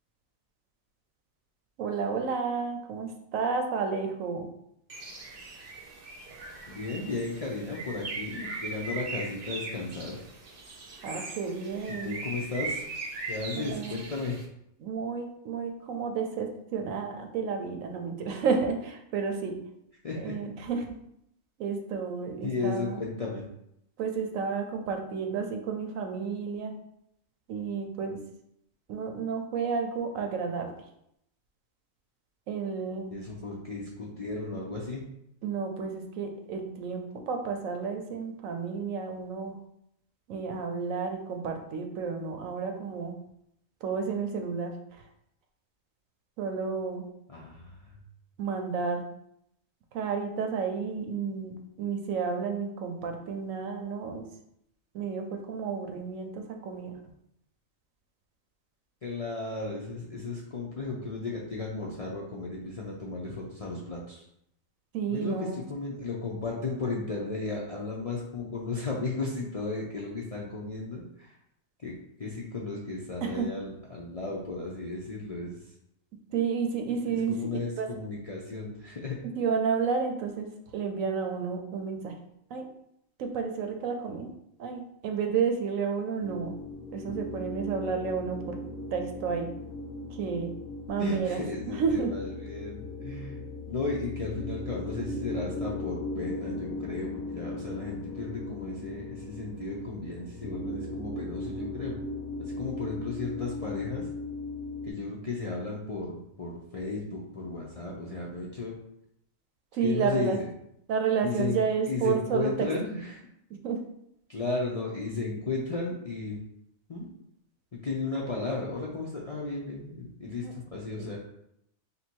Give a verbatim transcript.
Hola, hola, ¿cómo estás, Alejo? Bien, bien, Karina, por aquí, llegando a la casita a descansar. Ah, qué ¿Y tú bien. cómo estás? ¿Qué haces? Mm, Cuéntame. Muy, muy como decepcionada de la vida, no mentira, pero sí. eh, esto Y eso, estaba, cuéntame. pues estaba compartiendo así con mi familia y pues no, no fue algo agradable. El, ¿Eso fue que discutieron o algo así? no, pues es que el tiempo para pasarla es en familia, uno eh, hablar y compartir, pero no, ahora como todo es en el celular, solo Ah, mandar caritas ahí y ni se hablan ni comparten nada, ¿no? Es- me dio fue como aburrimiento esa comida. claro, ese es, ese es complejo que uno llega, llega a almorzar o a comer y empiezan a tomarle fotos a los platos. Sí, Mira lo que estoy no, comiendo y lo comparten por internet y ha- hablan más como con los amigos y todo de qué es lo que están comiendo que, que sí con los que están ahí al, al lado, por así decirlo. Es, sí, y si, y es si, como una si, vas- descomunicación. si van a hablar, entonces le envían a uno un mensaje. Ay, ¿te pareció rica la comida? Ay, en vez de decirle a uno, no, eso se ponen es a hablarle a uno por texto ahí. Qué mameras. Ese sí, más bien. No, y, y que al fin y al cabo, no sé si será hasta por pena, yo creo, porque ya, o sea, la gente pierde como ese, ese sentido de convivencia y se vuelven es como penosos, yo creo. Así como, por ejemplo, ciertas parejas que yo creo que se hablan por, por Facebook, por WhatsApp, o sea, me he dicho Sí, que no la se rela- dice, la y relación se, ya es y se por solo texto. encuentran, claro, ¿no? Y se encuentran y, ¿mm? y que ni una palabra, hola, ¿cómo estás? Ah, bien, bien, y, y listo, así, o sea.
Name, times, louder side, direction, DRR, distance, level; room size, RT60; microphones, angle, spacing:
voice 1, 1.8-4.5 11.0-12.2 13.5-14.0 14.8-19.6 20.2-20.9 21.6-23.0 24.0-26.7 27.5-28.2 28.9-30.8 32.5-33.1 35.4-39.6 40.3-43.2 43.8-45.0 46.4-47.0 48.4-49.0 49.9-54.3 54.9-57.0 64.9-65.6 73.2-73.5 76.3-77.4 77.8-78.0 79.4-82.1 82.5-82.7 83.2-84.3 84.6-86.6 86.9-88.6 88.9-89.5 90.1-90.5 90.9-91.4 91.7-92.1 109.7-110.4 110.9-112.7 113.6-113.8 120.4-120.5 121.0-121.1, right 5 dB, 80° right, 4 dB, 1.0 m, -31 dB
Bird, 4.9-14.5, right 3 dB, 50° right, 0.8 m, -39 dB
voice 2, 6.7-10.2 11.9-12.8 13.3-14.4 20.0-20.4 22.4-23.4 33.1-35.0 47.3-48.0 59.0-64.3 65.1-71.3 71.8-71.9 72.2-75.7 77.3-79.2 91.0-93.4 93.7-102.0 102.4-104.1 104.8-108.8 109.8-110.5 111.2-111.6 111.9-113.2 114.3-116.4 116.9-117.1 117.8-121.2, left 3 dB, 50° left, -4 dB, 0.4 m, -34 dB
Gong Multiple Slow Beats, 86.2-104.9, left 2 dB, 80° left, 1.1 m, -38 dB
3.6 x 2.7 x 4.4 m, 0.75 s
omnidirectional pair, 1.4 m